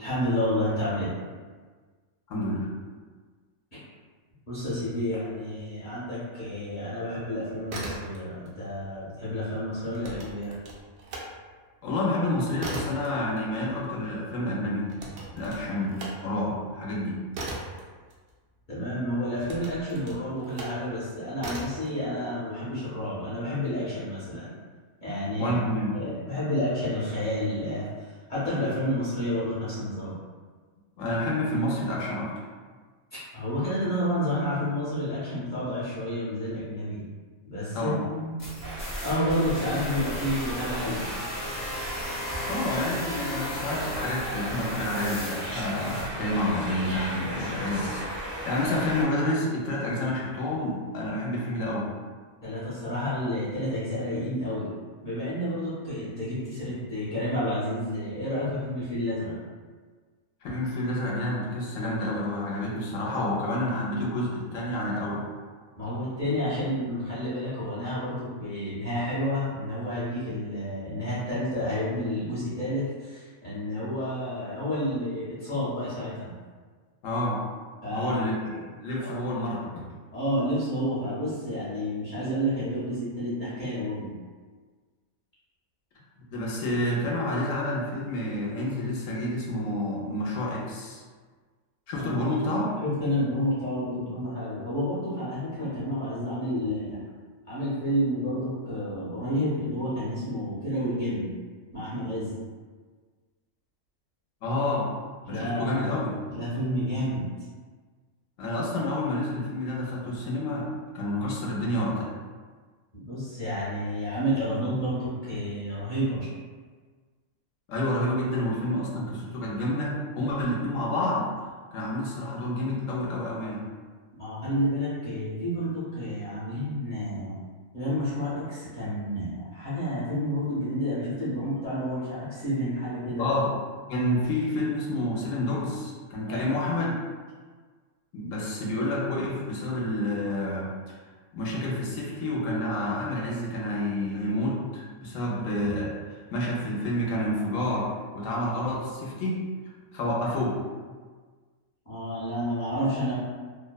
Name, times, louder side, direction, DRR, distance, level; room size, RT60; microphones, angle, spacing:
voice 1, 0.0-1.1 4.5-10.5 18.7-24.5 25.0-25.5 25.9-27.9 28.3-30.1 33.3-37.0 37.4-38.4 39.0-41.1 52.4-54.7 55.0-59.3 65.8-76.3 77.8-78.3 79.0-79.1 80.1-84.1 92.0-92.1 92.8-97.1 97.5-101.3 101.7-102.4 105.3-105.9 106.3-107.3 112.9-116.3 124.2-127.4 127.7-133.3 136.3-136.4 151.9-153.1, equal, 40° left, -11 dB, 0.8 m, -30 dB
voice 2, 2.3-2.7 11.8-14.9 15.3-17.2 25.4-26.0 31.0-32.5 37.7-38.0 42.2-51.9 60.4-65.3 77.0-77.4 77.9-79.9 86.3-91.0 91.9-92.8 104.4-104.9 105.3-106.1 108.4-110.7 110.9-112.1 117.7-121.3 121.7-123.6 133.2-133.5 133.9-137.0 138.1-140.7 141.3-149.4 149.9-150.6, left 1 dB, 75° left, -4 dB, 1.0 m, -29 dB
sound 1, 7.7-8.5 8.8-11.3 11.7-18.7 19.3-20.8 21.4-21.9, right 2 dB, 65° right, 0.7 m, -39 dB
sound 2, 38.4-46.1, equal, 25° left, 0.4 m, -37 dB
sound 3, 38.6-49.0, equal, 30° right, 0.5 m, -36 dB
2.7 x 2.1 x 2.2 m, 1.5 s
omnidirectional pair, 1.4 m